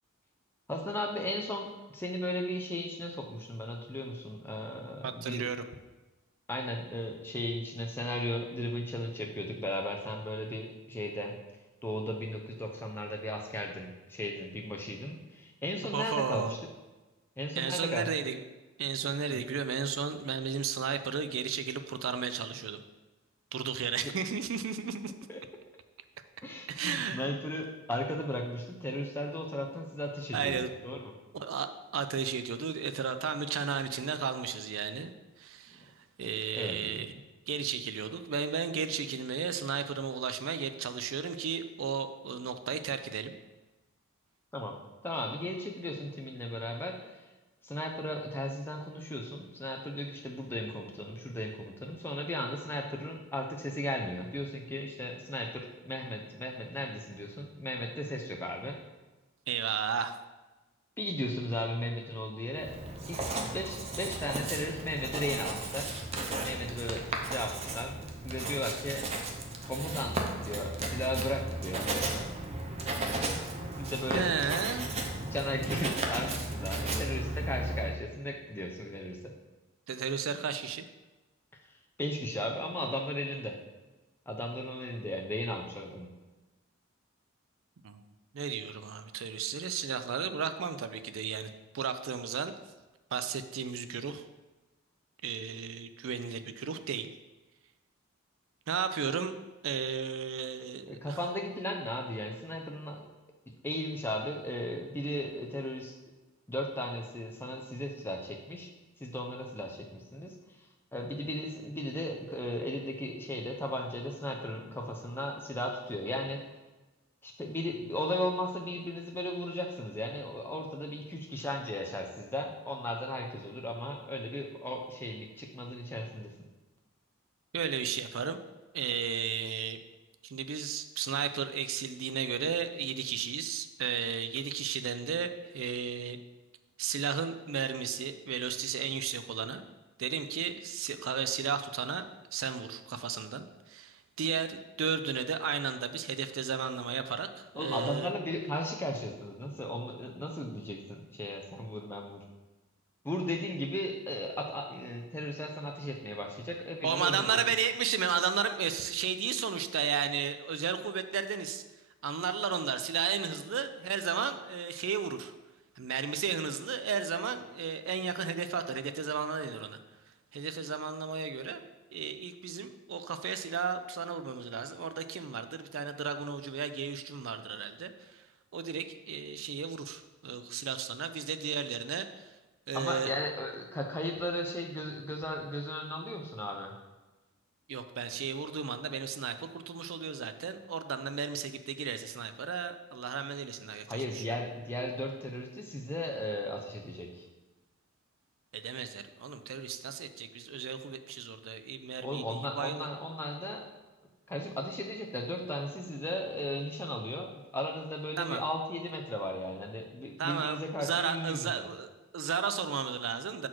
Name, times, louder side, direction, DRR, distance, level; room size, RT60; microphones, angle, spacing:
voice 1, 0.7-5.5 6.5-11.4 11.8-16.6 17.4-18.1 19.3-19.4 24.0-24.1 25.3-25.4 26.4-31.1 35.7-35.8 36.5-37.0 44.5-44.8 45.0-47.3 47.6-58.8 61.0-62.8 63.1-63.2 63.5-66.0 66.4-69.1 69.6-72.3 73.7-74.3 75.1-79.3 82.0-83.6 84.3-86.1 100.9-103.0 103.6-106.0 106.5-108.7 109.0-110.4 110.9-116.5 117.2-126.3 147.6-152.2 153.0-157.3 182.7-186.7 193.9-197.3 202.0-203.6 204.3-211.7, left 1 dB, 10° left, 1 dB, 0.6 m, -36 dB
voice 2, 5.0-5.6 15.9-16.5 17.6-18.4 18.8-22.8 23.5-25.1 26.7-27.3 30.3-30.7 31.3-31.7 31.9-35.1 35.4-35.9 36.2-37.1 37.5-43.3 59.5-60.2 74.1-74.9 79.9-80.9 87.8-88.0 88.3-91.5 91.7-92.5 93.1-94.2 95.2-97.1 98.7-99.3 99.6-101.2 127.5-128.4 128.7-129.8 130.2-136.2 136.8-139.6 140.0-148.1 156.8-161.6 162.0-165.3 165.8-169.8 170.3-171.6 171.9-178.2 178.5-182.3 182.7-183.1 187.7-194.3 198.5-202.9 208.2-208.4 210.2-213.5, right 7 dB, 85° right, 11 dB, 0.4 m, -34 dB
Writing, 62.6-78.0, right 2 dB, 30° right, 0.6 m, -35 dB
6.1 x 4.1 x 4.4 m, 1.1 s
head